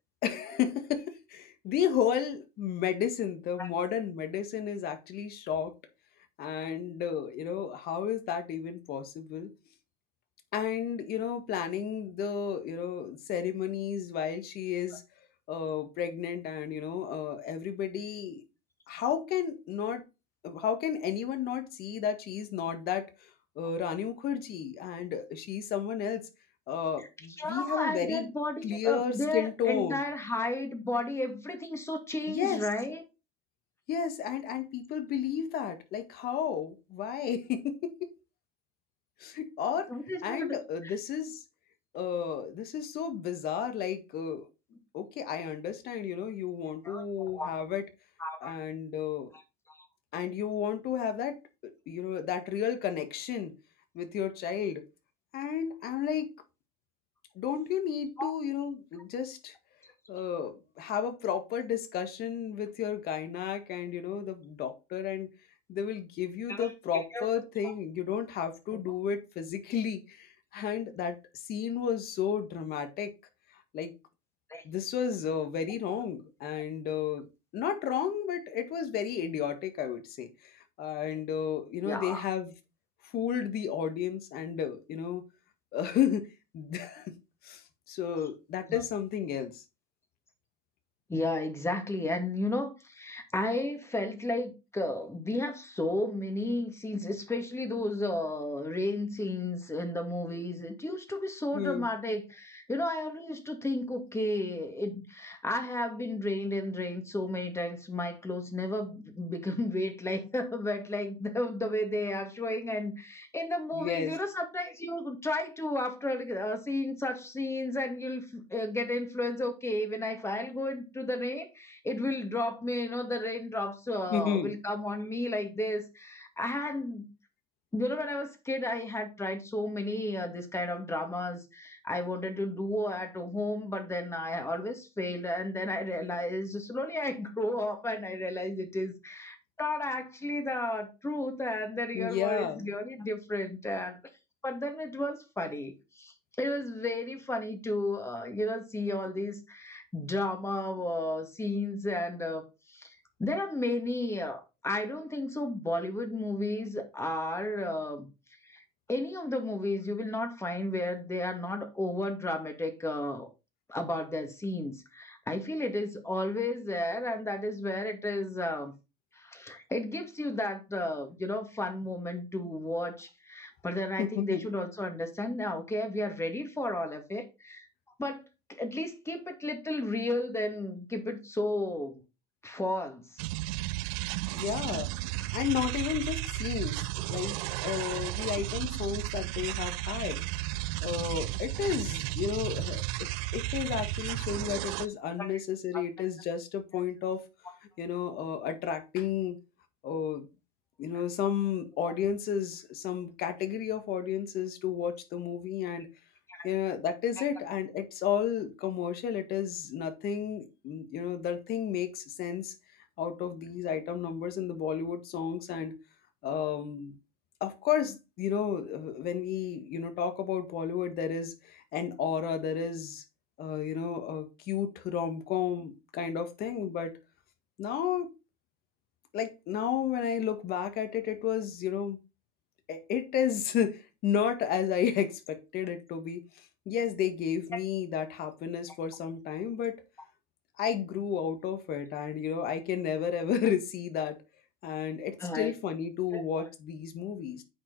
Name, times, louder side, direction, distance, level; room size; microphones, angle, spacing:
voice 1, 0.2-5.7 6.4-9.5 10.5-15.0 15.5-18.4 18.9-20.0 20.4-23.1 23.5-26.2 26.7-28.3 28.6-30.0 32.3-32.7 33.9-38.1 39.2-39.9 40.2-41.4 41.9-44.5 44.9-47.9 48.4-49.3 50.1-53.5 53.9-54.8 55.3-56.3 57.3-59.5 60.1-65.3 65.7-71.2 71.5-73.1 73.7-73.9 74.6-77.2 77.5-82.5 83.1-85.2 85.7-86.3 86.5-87.1 87.4-89.6 101.5-101.9 113.7-114.2 124.1-124.5 141.9-142.7 174.0-174.5 184.3-184.9 185.3-190.2 190.8-197.3 197.8-199.4 199.8-200.3 200.8-205.9 206.4-212.5 213.0-215.7 216.2-216.9 217.4-223.0 223.4-227.0 227.6-228.1 229.1-232.0 232.7-236.2 236.6-239.8 240.6-244.2 244.6-247.4, left 8 dB, 55° left, 1.7 m, -32 dB
voice 2, 27.4-33.0 39.9-40.9 46.8-47.5 48.2-48.6 49.3-49.4 49.7-49.9 58.2-58.3 66.5-67.3 67.6-67.7 68.7-68.8 74.5-74.6 81.8-82.2 88.7-88.8 91.1-127.1 127.7-144.0 144.4-158.1 158.4-158.6 158.9-163.3 163.7-168.7 169.1-177.7 178.0-178.2 178.5-182.0 182.4-183.2 195.2-195.3 195.7-195.8 206.3-206.5 207.2-207.3 245.2-245.5 246.1-246.2, left 1 dB, 15° left, 2.2 m, -33 dB
Pulsating Low Stutter Loop, 183.2-194.9, right 18 dB, 80° right, 0.5 m, -34 dB
8.5 x 5.1 x 4.0 m
supercardioid pair, 95°, 18 cm